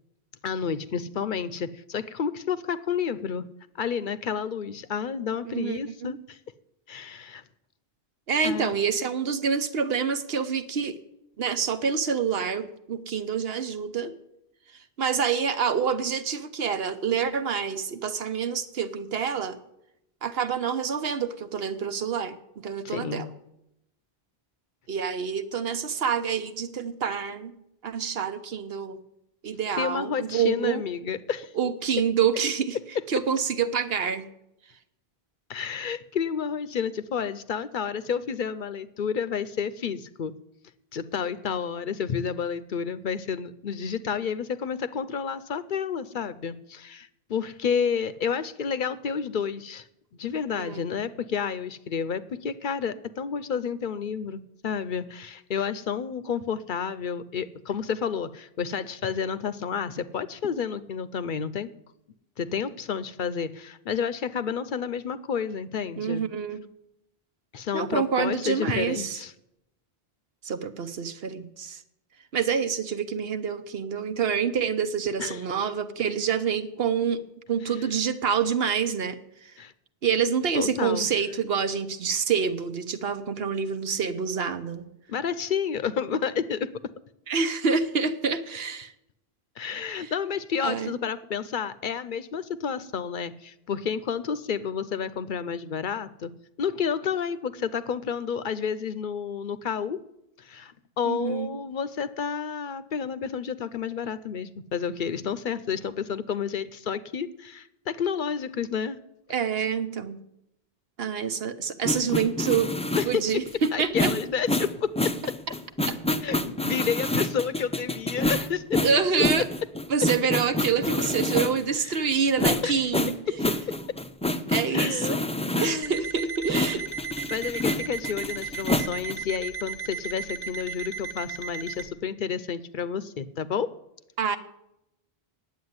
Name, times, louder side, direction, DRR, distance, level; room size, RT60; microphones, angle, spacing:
voice 1, 0.4-3.5 3.7-6.4 6.9-7.4 8.4-8.7 22.8-23.3 29.8-31.5 35.5-40.4 40.9-49.8 50.1-61.7 62.4-66.2 67.5-69.3 75.2-75.4 79.6-79.7 80.5-81.1 85.1-86.7 89.6-96.3 96.6-100.0 100.4-109.0 113.0-113.4 113.7-115.3 116.2-119.0 121.8-122.1 122.6-122.9 124.7-125.2 125.6-126.0 126.7-126.8 127.3-133.7, left 7 dB, 60° left, 14 dB, 0.7 m, -30 dB
voice 2, 5.4-6.2 8.3-11.0 11.4-14.1 15.0-19.6 20.2-22.4 22.6-23.3 24.9-27.5 27.8-29.0 29.4-30.8 31.6-32.8 33.1-34.2 50.5-50.8 66.0-66.6 67.7-69.2 70.4-71.8 72.3-77.2 77.5-79.5 80.0-84.8 87.3-88.9 90.0-90.1 90.6-90.9 101.1-101.5 109.3-110.2 111.0-112.7 113.1-114.1 115.9-116.0 118.8-119.5 119.9-123.2 124.5-125.2 125.6-126.8 134.2-134.4, right 6 dB, 75° right, 10 dB, 1.1 m, -27 dB
sound 1, 111.8-125.9 126.5-129.2, left 1 dB, 10° left, 0.3 m, -28 dB
Alarm, 125.8-131.9, right 6 dB, 45° right, 1.1 m, -36 dB
9.4 x 8.0 x 9.5 m, 0.83 s
omnidirectional pair, 1.0 m